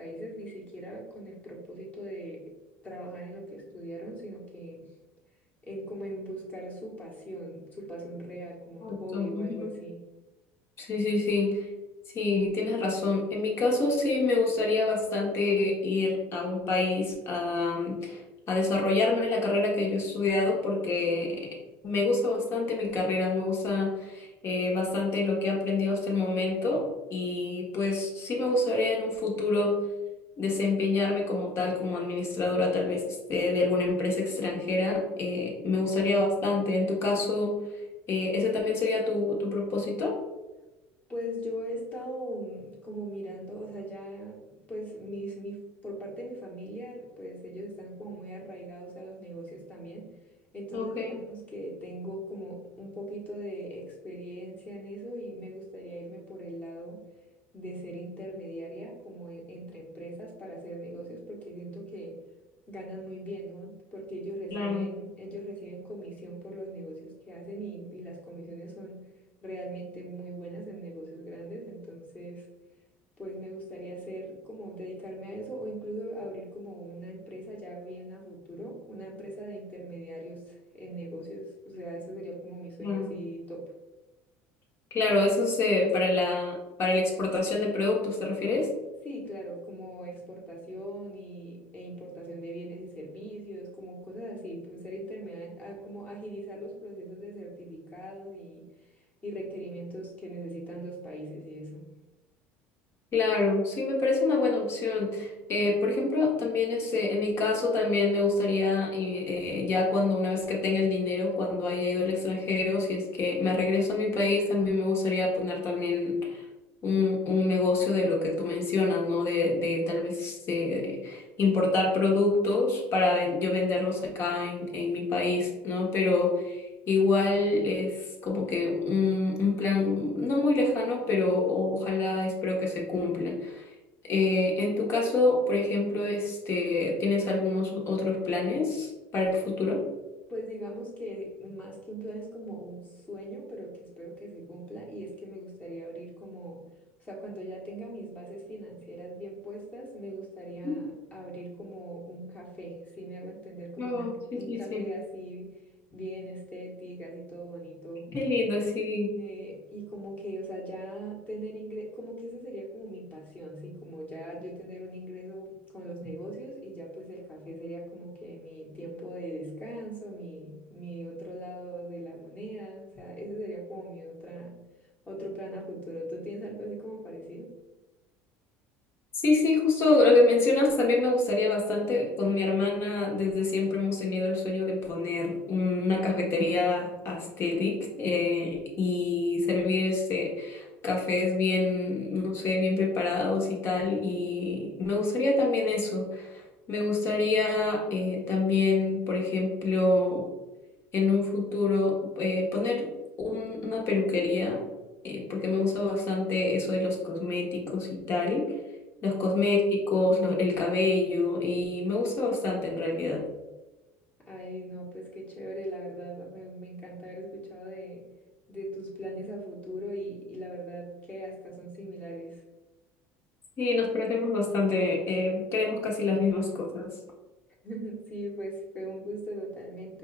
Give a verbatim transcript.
países ni siquiera con el propósito de trabajar en lo que estudiaron, sino que en como en buscar su pasión, su pasión real, como un Exacto. hobby o algo Ujú. así. Sí, sí, sí. Sí, tienes razón. En mi caso sí me gustaría bastante ir a un país a, a desarrollarme en la carrera que yo he estudiado porque me gusta bastante mi carrera, me gusta eh, bastante lo que he aprendido hasta el momento y pues sí me gustaría en un futuro desempeñarme como tal, como administradora tal vez este, de alguna empresa extranjera. Eh, me gustaría bastante. En tu caso, eh, ¿ese también sería tu, tu propósito? Pues yo he estado como mirando, o sea, ya, pues mis, mi, por parte de mi familia, pues ellos están como muy arraigados a los negocios también. Entonces, Ok. digamos que tengo como un poquito de experiencia en eso y me gustaría irme por el lado de ser intermediaria como en- entre empresas para hacer negocios, porque siento que ganan muy bien, ¿no? Porque ellos Claro. reciben, ellos reciben comisión por los negocios que hacen y, y las comisiones son realmente muy buenas en negocios grandes, entonces pues me gustaría hacer como dedicarme a eso o incluso abrir como una empresa ya bien a futuro, una empresa de intermediarios en negocios, o sea, eso sería como mi sueño Claro. así top. Claro, eso es eh, para la, para la exportación de productos, ¿te refieres? Sí, claro, como exportación y, e importación de bienes y servicios, como cosas así, pues ser intermediario, a- como agilizar los procesos de certificado y, y requerimientos que necesitan los países y eso. Claro, sí, me parece una buena opción. Eh, por ejemplo, también este, en mi caso también me gustaría, y, eh, ya cuando una vez que tenga el dinero, cuando haya ido al extranjero, si es que me regreso a mi país, también me gustaría poner también un, un negocio de lo que tú mencionas, ¿no? De, de tal vez este, importar productos para ven- yo venderlos acá en, en mi país, ¿no? Pero igual es como que un, un plan no muy lejano, pero ojalá espero que se cumpla. Eh, en tu caso, por ejemplo, este, ¿tienes algunos otros planes para el futuro? Pues digamos que más que un plan es como un sueño, pero que espero que se cumpla y es que me gustaría abrir como, o sea, cuando ya tenga mis bases financieras bien puestas, me gustaría abrir como un café, si me hago entender, como una, No, sí, un sí, café sí. así bien estética, así todo bonito. Qué lindo, sí. Eh, y como que, o sea, ya tener ingreso, como que esa sería como mi pasión, ¿sí? Como ya yo tener un ingreso con los negocios y ya pues el café sería como que mi tiempo de descanso, mi, mi otro lado de la moneda, o sea, ese sería como mi otra, otro plan a futuro. ¿Tú tienes algo así como parecido? Sí, sí, justo lo que mencionas también me gustaría bastante. Con mi hermana desde siempre hemos tenido el sueño de poner una cafetería aesthetic eh, y servir este cafés bien, no sé, bien preparados y tal. Y me gustaría también eso. Me gustaría eh, también, por ejemplo, en un futuro eh, poner un- una peluquería, eh, porque me gusta bastante eso de los cosméticos y tal, los cosméticos, lo- el cabello, y me gusta bastante en realidad. Ay, no, pues qué chévere, la verdad, me, me encanta haber escuchado de, de tus planes a futuro y, y la verdad que hasta son similares. Sí, nos parecemos bastante, eh, queremos casi las mismas cosas. Sí, pues fue un gusto totalmente.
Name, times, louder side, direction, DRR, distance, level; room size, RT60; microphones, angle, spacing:
voice 1, 0.0-2.6 2.8-4.9 5.6-10.0 35.7-35.9 41.1-50.2 50.5-57.1 57.5-62.2 62.7-69.1 69.4-72.5 73.2-83.7 89.0-101.9 140.3-146.7 147.0-155.6 155.9-158.1 159.2-174.6 175.1-177.6 209.0-209.4 214.2-218.1 218.5-222.4 227.6-230.0, right 1 dB, 25° left, -3 dB, 1.4 m, -40 dB
voice 2, 8.8-9.7 10.8-11.7 12.1-18.2 18.5-21.5 21.8-26.8 27.1-29.8 30.4-37.5 38.1-40.2 50.7-51.2 64.5-64.9 82.8-83.2 84.9-88.7 103.1-116.4 116.8-133.6 134.0-139.8 153.8-154.9 158.1-159.2 179.1-196.4 196.7-200.3 200.9-202.9 203.2-204.6 205.0-208.5 209.0-213.2 223.6-226.9, left 3 dB, 40° left, -1 dB, 1.4 m, -27 dB
5.1 x 2.5 x 3.3 m, 1.1 s
supercardioid pair, 105°, 6 cm